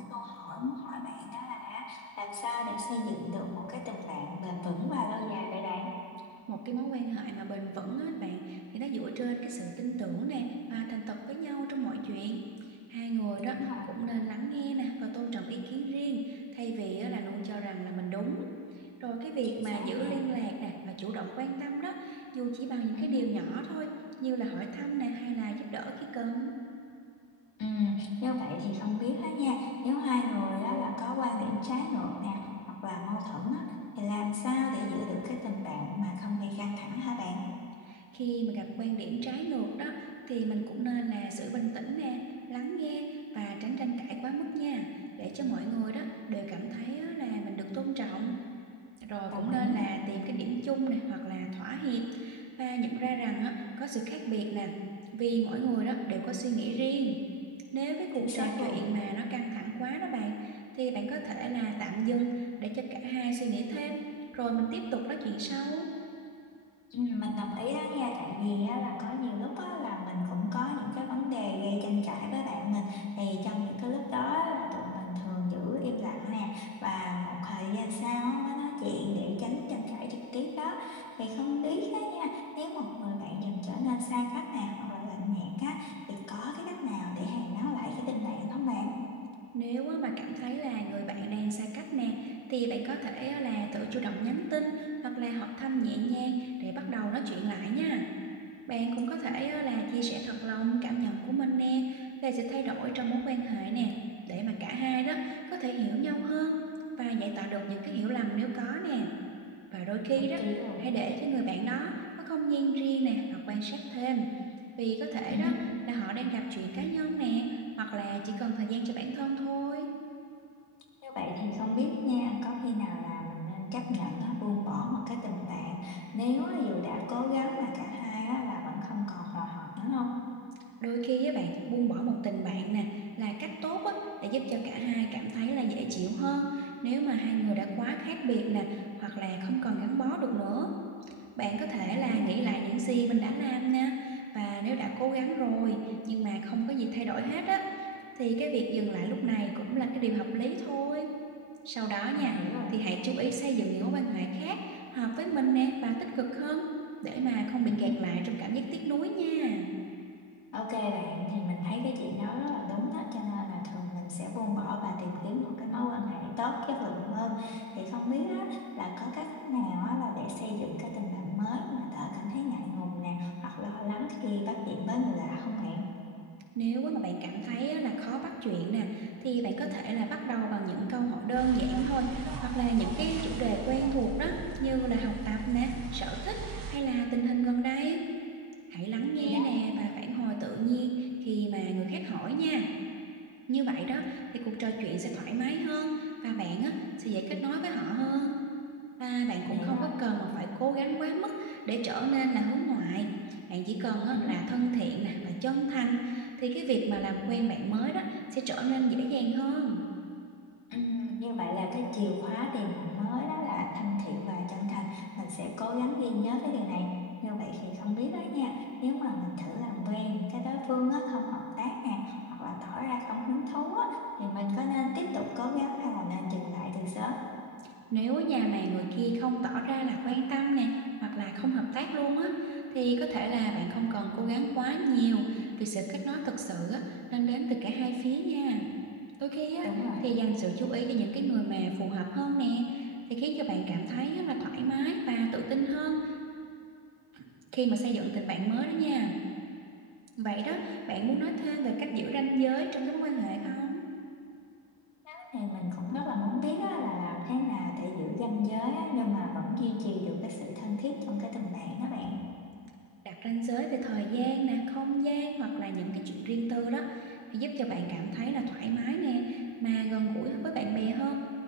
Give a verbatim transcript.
Câu hỏi muốn hỏi bạn đó là làm sao để xây dựng được một cái tình bạn bền vững và lâu dài vậy bạn? Một cái mối quan hệ mà bền vững á bạn thì nó dựa trên cái sự tin tưởng nè và thành thật với nhau trong mọi chuyện. Hai người đó họ cũng nên lắng nghe nè và tôn trọng ý kiến riêng thay vì là luôn cho rằng là mình đúng. Rồi cái việc mà giữ liên lạc nè và chủ động quan tâm đó, dù chỉ bằng những cái điều nhỏ thôi, như là hỏi thăm nè hay là giúp đỡ khi cần. Ừm, Như vậy thì không biết đó nha, nếu hai người đó là có quan điểm trái ngược nè, hoặc là mâu thuẫn á, thì làm sao để giữ được cái tình bạn mà không gây căng thẳng hả bạn? Khi mà gặp quan điểm trái ngược đó thì mình cũng nên là giữ bình tĩnh nè, lắng nghe và tránh tranh cãi quá mức nha, để cho mọi người đó đều cảm thấy á là mình được tôn trọng. Rồi cũng Đồng nên ý. là tìm cái điểm chung này hoặc là thỏa hiệp và nhận ra rằng á, có sự khác biệt nè, vì mỗi người đó đều có suy nghĩ riêng. Nếu cái cuộc Chính trò xác luôn. chuyện mà nó căng thẳng quá đó bạn, thì bạn có thể là tạm dừng để cho cả hai suy nghĩ thêm, rồi mình tiếp tục nói chuyện sau. Ừm, mình đồng ý đó nha, tại vì á là có nhiều lúc á là mình cũng có những cái vấn đề gây tranh cãi với bạn mình, thì trong những cái lúc đó á là tụi mình thường giữ im lặng nè, và một thời gian sau á mới nói chuyện để tránh tranh cãi trực tiếp đó. Thì không biết á nha, nếu một người bạn dần trở nên xa cách nè, hoặc là lạnh nhạt á, thì có cái cách nào để hàn gắn lại cái tình bạn không bạn? Nếu á mà cảm thấy là người bạn đang xa cách nè, thì bạn có thể á là tự chủ động nhắn tin hoặc là hỏi thăm nhẹ nhàng để bắt đầu nói chuyện lại nha. Bạn cũng có thể á là chia sẻ thật lòng cảm nhận của mình nè về sự thay đổi trong mối quan hệ nè, để mà cả hai đó có thể hiểu nhau hơn và giải tỏa được những cái hiểu lầm nếu có nè. Và đôi khi đó, Ok luôn. hãy để cho người bạn đó có không gian riêng nè hoặc quan sát thêm, vì có thể đó Ừm. là họ đang gặp chuyện cá nhân nè, hoặc là chỉ cần thời gian cho bản thân thôi. Như vậy thì không biết nha, có khi nào là mình nên chấp nhận á, buông bỏ một cái tình bạn nếu á, dù đã cố gắng mà cả hai á, là vẫn không còn hòa hợp nữa không? Đôi khi á bạn, buông bỏ một tình bạn nè là cách tốt á để giúp cho cả hai cảm thấy là dễ chịu hơn, nếu mà hai người đã quá khác biệt nè hoặc là không còn gắn bó được nữa. Bạn có thể là nghĩ lại những gì mình đã làm nè, và nếu đã cố gắng rồi nhưng mà không có gì thay đổi hết á, thì cái việc dừng lại lúc này cũng là cái điều hợp lý thôi. Sau đó Mình nha, hiểu rồi. thì hãy chú ý xây dựng những mối quan hệ khác hợp với mình nè và tích cực hơn, để mà không bị kẹt lại trong cảm giác tiếc nuối nha. Ok bạn, thì mình thấy cái chuyện đó rất là đúng đó, cho nên là thường mình sẽ buông bỏ và tìm kiếm một cái mối quan hệ tốt, chất lượng hơn. Thì không biết á, là có cách nào á, là để xây dựng cái tình bạn mới mà đỡ cảm thấy ngại ngùng nè, hoặc lo lắng khi bắt chuyện với người lạ không bạn? Nếu á mà bạn cảm thấy á là khó bắt chuyện nè, thì bạn có thể là bắt đầu bằng những câu hỏi đơn giản thôi, hoặc là những cái chủ đề quen thuộc đó, như là học tập nè, sở thích hay là tình hình gần đây. Hãy lắng Thì nghe đó. nè và phản hồi tự nhiên khi mà người khác hỏi nha. Như vậy đó thì cuộc trò chuyện sẽ thoải mái hơn và bạn á sẽ dễ kết nối với họ hơn. Và bạn cũng Hiểu không có rồi. cần mà phải cố gắng quá mức để trở nên là hướng ngoại. Bạn chỉ cần á là Ừm. thân thiện nè và chân thành, thì cái việc mà làm quen bạn mới đó sẽ trở nên dễ dàng hơn. Ừm, như vậy là cái chìa khóa tìm bạn mới đó là thân thiện và chân thành, mình sẽ cố gắng ghi nhớ cái điều này. Như vậy thì không biết đó nha, nếu mà mình thử làm quen cái đối phương á, không hợp tác nè, hoặc là tỏ ra không hứng thú á, thì mình có nên tiếp tục cố gắng hay là nên dừng lại từ sớm? Nếu ở nhà mà người kia không tỏ ra là quan tâm nè, hoặc là không hợp tác luôn á, thì có thể là bạn không cần cố gắng quá nhiều, vì sự kết nối thực sự á nên đến từ cả hai phía nha. Đôi khi á Đúng rồi. thì dành sự chú ý cho những cái người mà phù hợp hơn nè, thì khiến cho bạn cảm thấy á là thoải mái và tự tin hơn khi mà xây dựng tình bạn mới đó nha. Vậy đó, bạn muốn nói thêm về cách giữ ranh giới trong các mối quan hệ không? Thì mình cũng rất là muốn biết á, là làm thế nào để giữ ranh giới á, nhưng mà vẫn duy trì được cái sự thân thiết trong cái tình bạn đó bạn. Đặt ranh giới về thời gian nè, không gian hoặc là những cái chuyện riêng tư đó, thì giúp cho bạn cảm thấy là thoải mái nè, mà gần gũi với bạn bè hơn.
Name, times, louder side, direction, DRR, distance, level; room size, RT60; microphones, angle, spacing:
voice 1, 0.0-5.9 13.6-13.9 19.7-20.2 22.9-23.2 27.6-33.6 34.0-37.4 49.3-49.9 58.1-58.8 66.9-88.9 110.2-110.8 115.3-115.6 121.0-130.1 141.9-142.3 152.2-152.7 157.7-157.9 160.5-175.8 189.2-189.5 199.5-200.0 204.1-204.4 210.7-216.9 217.2-227.2 239.6-240.0 250.4-250.6 255.0-262.2, left 3 dB, 70° left, -2 dB, 2.9 m, -33 dB
voice 2, 6.5-10.4 10.7-12.4 12.9-13.6 13.9-18.4 19.0-23.9 24.2-26.5 37.9-42.2 42.5-43.1 43.3-44.9 45.2-48.3 49.0-53.5 53.8-54.7 55.1-57.2 57.7-64.0 64.3-65.9 89.5-98.0 98.7-103.9 104.3-106.6 107.0-109.1 109.7-110.4 110.8-111.9 112.2-114.3 114.8-115.5 115.9-119.9 130.8-140.7 141.4-147.6 148.2-151.1 151.7-152.3 152.7-156.6 157.0-159.7 176.5-188.0 188.7-192.7 193.5-198.4 199.0-203.1 203.5-209.9 227.9-238.6 239.2-239.7 240.0-246.2 247.1-247.3 247.5-249.1 250.2-253.8 263.0-271.1, right 5 dB, 85° right, 1 dB, 2.2 m, -32 dB
sound 1, 181.4-186.8, right 5 dB, 45° right, 1.1 m, -39 dB
21.0 x 19.5 x 2.9 m, 2.4 s
cardioid pair, 150°, 46 cm